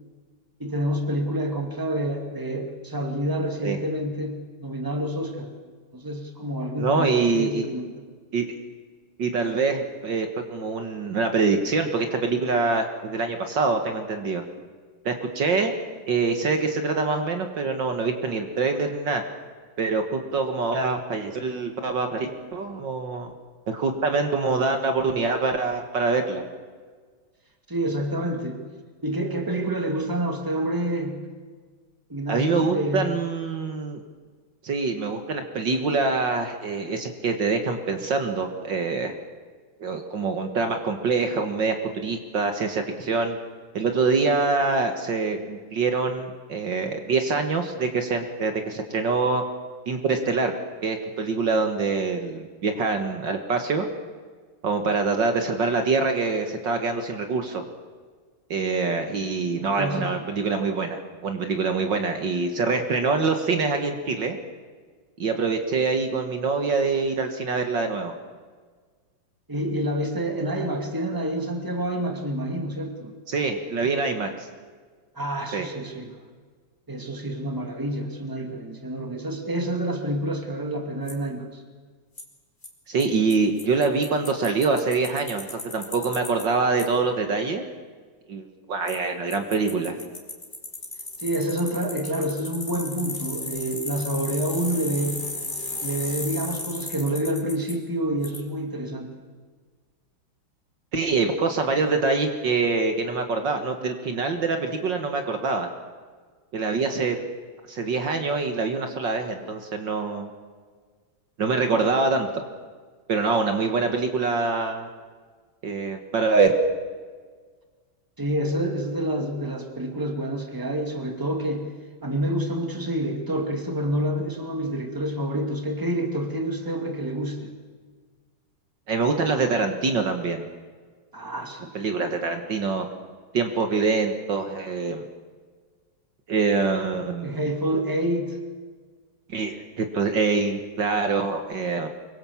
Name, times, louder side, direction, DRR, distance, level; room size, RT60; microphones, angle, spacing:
voice 1, 0.6-5.5 5.9-7.9 27.7-28.6 29.0-31.2 32.1-33.1 59.6-60.2 69.5-73.1 75.1-76.2 76.9-81.6 91.2-95.2 95.8-99.1 118.2-121.7 122.0-127.5 131.1-131.9 137.2-138.4, right 1 dB, 10° right, 4 dB, 2.5 m, -28 dB
voice 2, 6.8-7.6 8.3-8.5 9.2-14.4 15.1-15.7 16.1-19.2 19.8-23.3 23.7-26.4 32.3-34.0 34.6-39.1 39.8-43.4 43.7-49.4 49.9-50.5 50.8-53.9 54.6-57.6 58.5-64.4 65.2-68.1 73.3-74.5 75.5-75.7 82.9-85.5 85.7-87.6 88.3-90.0 100.9-105.7 106.5-107.2 107.7-110.3 111.4-112.4 113.1-114.9 115.6-116.5 128.9-130.5 131.7-132.9 133.3-135.1 136.3-137.5 139.3-141.9, right 4 dB, 60° right, 6 dB, 2.2 m, -25 dB
Bicycle, 81.1-81.2 82.2-82.3 82.6-82.7 83.0-83.1 83.3-83.4 83.6-86.4 86.8-86.9 88.9-89.0 89.3-97.7 98.2-98.4, left 2 dB, 20° left, 2.9 m, -35 dB
24.5 x 23.0 x 7.3 m, 1.5 s
omnidirectional pair, 2.3 m